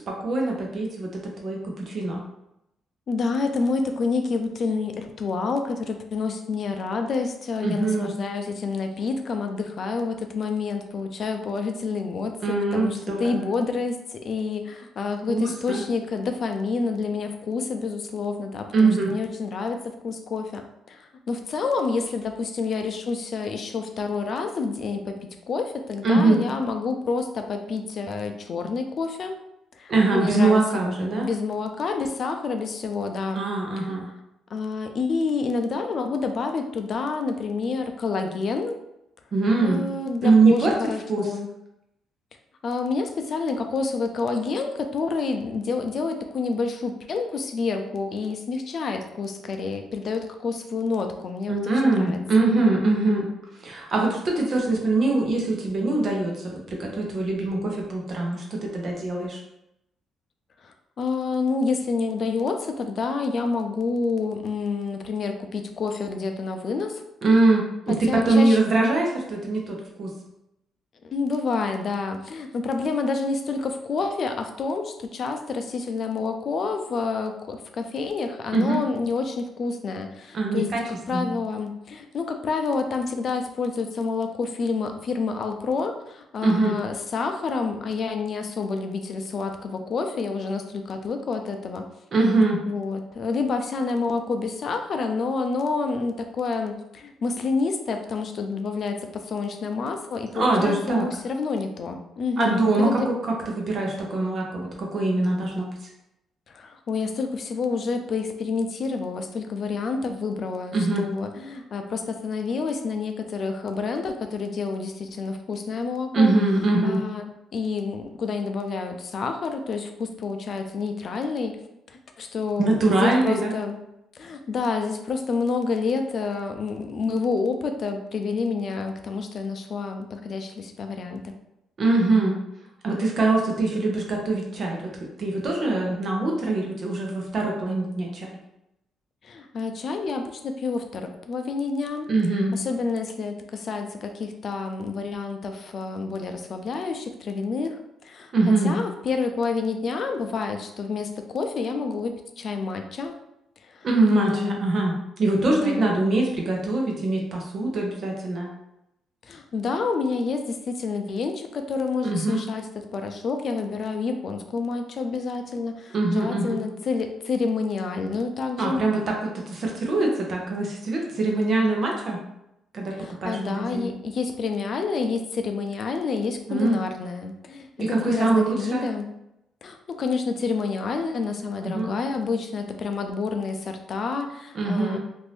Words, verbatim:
спокойно попить вот этот твой капучино. Да, это мой такой некий утренний ритуал, который приносит мне радость. э, Я Мгм. наслаждаюсь этим напитком, отдыхаю в этот момент, получаю положительные эмоции, потому М, что это и супер. бодрость, и а, какой-то Вкусно. источник дофамина для меня, вкуса, безусловно, да, потому что мне Мгм. очень нравится вкус кофе. Но в целом, если, допустим, я решусь э, еще второй раз в день попить кофе, тогда Мгм. я могу просто попить черный кофе. Ага, Мне без нравится молока уже, да? без молока, без сахара, без всего, А, да. ага. А, И иногда я могу добавить туда, например, коллаген Мгм. э, для Он не кожи портит вкус? хорошо. А, У меня специальный кокосовый коллаген, который дел- делает такую небольшую пенку сверху и смягчает вкус скорее, придает кокосовую нотку. Мне вот очень М, нравится. мгм, мгм. А вот что ты делаешь, например, не у- если у тебя не удается вот приготовить твой любимый кофе по утрам, что ты тогда делаешь? А, Ну, если не удается, тогда я могу, м, например, купить кофе где-то на вынос. М, и ты Хотя потом не чаще раздражаешься, что это не тот вкус? М, Бывает, да. Но проблема даже не столько в кофе, а в том, что часто растительное молоко в, э, ко- в кофейнях, Мгм. оно не очень вкусное. А, То есть, как некачественный. правило, ну, как правило, там всегда используется молоко фирмы, фирмы Алпро Мгм. а, с сахаром, а я не особо любитель сладкого кофе, я уже настолько отвыкла от этого. Мгм. Вот. Либо овсяное молоко без сахара, но оно м, такое маслянистое, потому что добавляется подсолнечное масло, и А, даже получается оно так. все равно не то. А Мгм. дома Это для... как, как ты выбираешь такое молоко? Вот какое именно должно быть? Ой, я столько всего уже поэкспериментировала, столько вариантов выбрала, Мгм. что э, просто остановилась на некоторых брендах, которые делают действительно вкусное молоко, Мгм. Мгм. а, и куда не добавляют сахар, то есть вкус получается нейтральный. Так что здесь Натуральный, да? просто Да, здесь просто много лет э, м, моего опыта привели меня к тому, что я нашла подходящие для себя варианты. Мгм. А вот ты сказала, что ты еще любишь готовить чай. Вот ты его тоже на утро или у тебя уже во второй половине дня чай? А Чай я обычно пью во второй половине дня, Мгм. особенно если это касается каких-то м, вариантов э, более расслабляющих, травяных. Хотя Мгм. в первой половине дня бывает, что вместо кофе я могу выпить чай матча. М, матча, А, ага. Его тоже ведь Да. надо уметь приготовить, иметь посуду обязательно. Да, у меня есть действительно венчик, который может Мгм. смешать этот порошок. Я выбираю японскую матчу обязательно, Мгм. Мгм. желательно цели- церемониальную А, также. прям вот так вот это сортируется, так классифицируется церемониальную матча, когда А, покупаешь в да, магазине? е- есть премиальная, есть церемониальная, есть М. кулинарная. И Это какой две самый разных лучший? вида. Ну, конечно, церемониальная, она самая Мгм. дорогая обычно, это прям отборные сорта. а, Мгм.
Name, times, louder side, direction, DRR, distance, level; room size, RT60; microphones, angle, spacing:
voice 1, 0.1-2.2 7.6-8.1 12.4-13.3 15.3-15.8 18.7-19.2 26.0-26.4 29.9-31.3 33.3-34.1 39.3-39.8 40.2-40.7 41.1-41.3 51.5-53.3 53.6-59.4 67.2-70.1 78.5-78.8 80.3-80.8 81.1-81.3 86.4-86.8 92.1-92.6 100.3-101.1 102.4-105.7 110.7-111.1 116.1-117.0 122.6-123.6 131.8-132.4 132.8-138.4 142.1-142.6 148.3-148.8 153.8-154.9 155.2-158.5 162.0-162.4 165.9-166.6 168.6-172.2 172.7-173.9 176.5-176.8 177.8-178.8 181.6-181.9 184.5-185.0, right 2 dB, 50° right, 0 dB, 0.8 m, -23 dB
voice 2, 3.1-25.2 25.5-29.3 29.8-30.9 31.2-33.5 33.9-34.0 34.5-38.8 39.6-41.5 42.6-52.2 60.6-67.0 67.9-68.7 71.0-80.7 81.1-91.8 92.7-103.1 106.5-116.3 116.8-117.2 117.5-121.6 121.9-123.8 124.1-131.3 139.2-142.1 142.5-148.3 148.6-153.1 153.6-154.6 155.5-156.1 159.2-162.7 162.9-168.8 172.9-179.1 179.6-185.0, left 4 dB, 55° left, 6 dB, 0.4 m, -28 dB
2.6 x 2.6 x 3.4 m, 0.85 s
cardioid pair, 90°, 0 cm